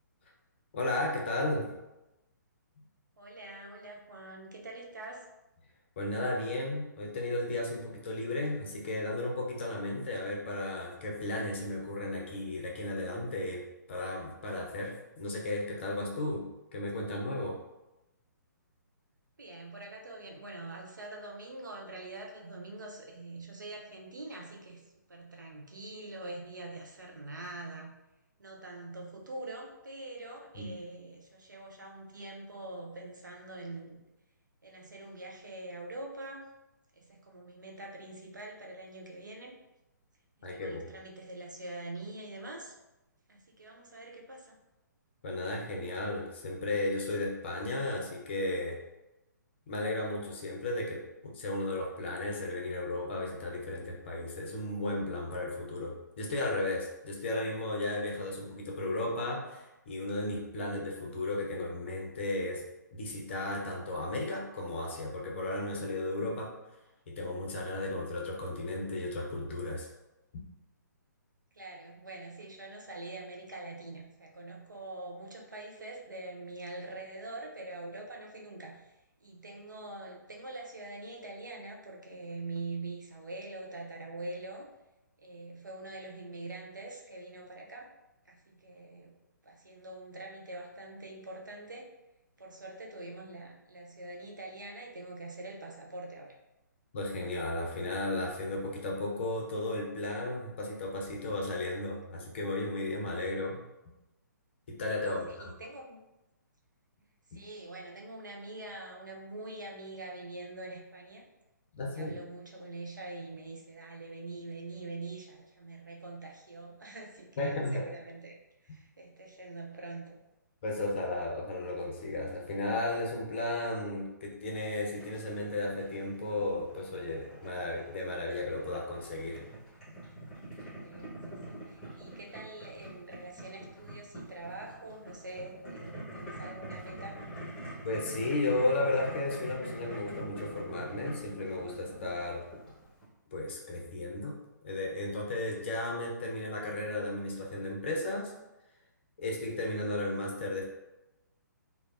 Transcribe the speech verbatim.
Hola, ¿qué tal? Hola, hola Juan, ¿qué tal estás? Pues nada, bien. Hoy he tenido el día así un poquito libre, así que dándole un poquito a la mente a ver para qué planes se me ocurren aquí de aquí en adelante para, para hacer. No sé qué, qué tal vas tú, qué me cuentas nuevo. Bien, por acá todo bien. Bueno, al ser domingo, en realidad los domingos, eh, yo soy de Argentina, así que es súper tranquilo, es día de hacer nada, no tanto futuro, pero Mm. eh, yo llevo ya un tiempo pensando en, en hacer un viaje a Europa. Esa es como mi meta principal para el año que viene. Ay, Estoy qué con los bueno. trámites de la ciudadanía y demás, así que vamos a ver qué pasa. Pues nada, genial. Siempre yo soy de España, así que me alegra mucho siempre de que sea uno de los planes el venir a Europa a visitar diferentes países. Es un buen plan para el futuro. Yo estoy al revés. Yo estoy ahora mismo, ya he viajado hace un poquito por Europa y uno de mis planes de futuro que tengo en mente es visitar tanto América como Asia, porque por ahora no he salido de Europa y tengo muchas ganas de conocer otros continentes y otras culturas. Claro, bueno, sí, yo no salí de América Latina, o sea, conozco muchos países de mi alrededor, pero a Europa no fui nunca. Y tengo, tengo la ciudadanía italiana porque mi bisabuelo, tatarabuelo, eh, fue uno de los inmigrantes que vino para acá, así que haciendo un trámite bastante importante, por suerte tuvimos la, la ciudadanía italiana y tengo que hacer el pasaporte ahora. Pues genial, al final haciendo poquito a poco todo el plan, pasito a pasito va saliendo. Así que voy muy bien, me alegro. Italia te va a Sí, gustar. tengo Sí, bueno, tengo una amiga, una muy amiga viviendo en España Ah, y sí. hablo mucho con ella y me dice, dale, vení, vení, vení, ya, ya me recontagió, así que seguramente esté yendo pronto. Pues ojalá, ojalá lo consigas. Al final es un plan que tienes, si tienes en mente de hace tiempo, pues oye, mar- de maravilla que lo puedas conseguir. Sí, sí, sí. ¿Y qué tal en relación a estudios y trabajos? No sé, eh, ¿tenés alguna meta? Pues sí, yo la verdad es que soy una persona que me gusta mucho formarme, siempre me gusta estar pues creciendo. Eh, de- Entonces ya me terminé la carrera de administración de empresas, estoy terminando el máster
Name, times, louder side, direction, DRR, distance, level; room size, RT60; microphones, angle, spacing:
voice 1, 0.7-1.7 2.8-2.9 6.0-13.6 13.9-17.6 30.5-30.7 40.4-40.8 45.2-48.8 49.7-66.5 67.1-69.9 70.3-70.4 96.9-103.6 104.7-105.5 107.3-107.4 111.7-112.1 117.4-117.8 120.6-129.4 137.8-142.4 143.3-148.3 149.2-150.6, left 2 dB, 35° left, -1 dB, 0.5 m, -34 dB
voice 2, 3.2-5.3 19.4-27.9 28.4-34.0 34.6-36.5 36.9-39.5 40.4-42.8 43.3-44.6 71.5-84.7 85.2-87.9 88.2-89.2 89.4-91.9 92.4-96.4 103.4-103.6 105.0-106.0 107.3-111.3 111.8-118.4 118.6-120.2 130.8-137.2, right 2 dB, 70° right, 0 dB, 0.6 m, -44 dB
Boiling, 125.0-143.0, right 1 dB, 5° left, 1.1 m, -45 dB
3.1 x 2.0 x 2.5 m, 0.97 s
figure-of-eight pair, 130°, 10 cm